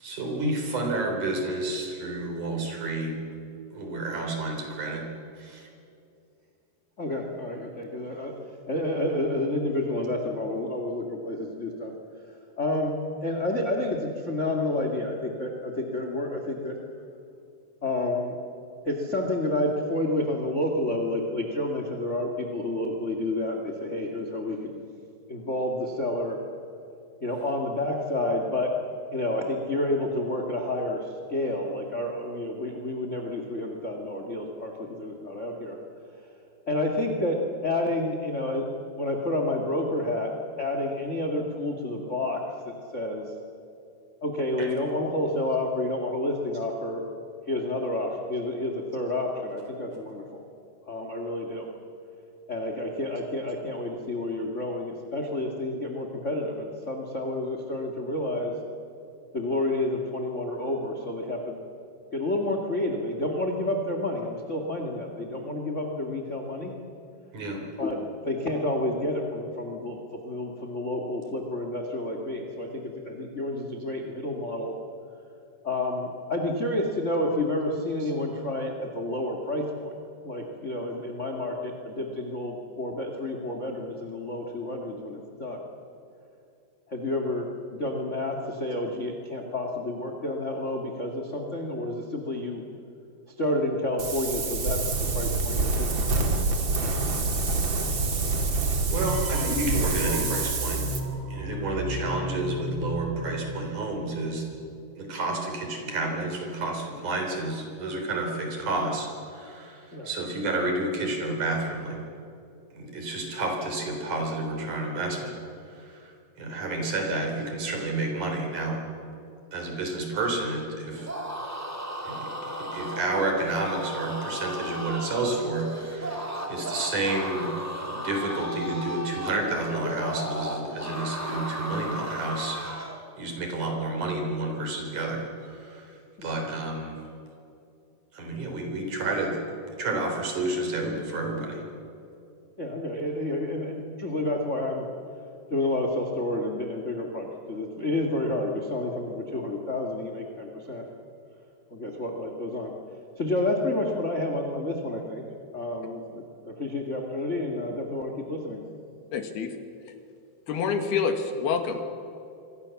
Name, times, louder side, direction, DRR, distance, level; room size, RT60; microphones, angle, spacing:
voice 1, 0.0-3.2 3.7-5.1 5.4-5.7 44.6-44.7 67.3-67.6 98.9-100.8 101.3-104.5 105.0-112.0 112.7-115.4 115.7-116.1 116.4-118.8 119.5-121.1 122.0-127.5 127.9-132.6 133.2-135.9 136.2-137.0 138.1-139.4 139.8-141.6, right 2 dB, 50° right, 3 dB, 5.1 m, -30 dB
voice 2, 7.0-8.3 8.7-11.9 12.6-16.8 17.8-18.4 18.8-24.8 25.3-26.4 27.2-28.7 29.1-35.8 36.7-38.6 39.0-40.3 40.6-43.3 44.2-47.0 47.5-50.4 50.8-51.7 52.5-58.5 59.3-61.6 62.1-66.7 67.8-74.7 75.6-79.9 80.2-85.6 86.9-92.6 93.4-94.8 95.1-96.2 109.9-110.1 116.7-116.8 136.2-136.3 142.6-144.9 145.5-150.9 151.7-152.7 153.2-155.2 155.5-158.6, left 1 dB, 25° left, 2 dB, 1.6 m, -30 dB
Wind, 94.0-101.0, right 3 dB, 35° right, 2.4 m, -27 dB
sound 1, 99.0-104.1, right 1 dB, 85° right, 6.3 m, -34 dB
sound 2, 120.9-133.0, equal, 5° right, 1.3 m, -35 dB
voice 3, 159.1-159.5 160.5-161.8, left 6 dB, 75° left, 6 dB, 3.7 m, -27 dB
27.5 x 24.0 x 7.3 m, 2.6 s
omnidirectional pair, 4.6 m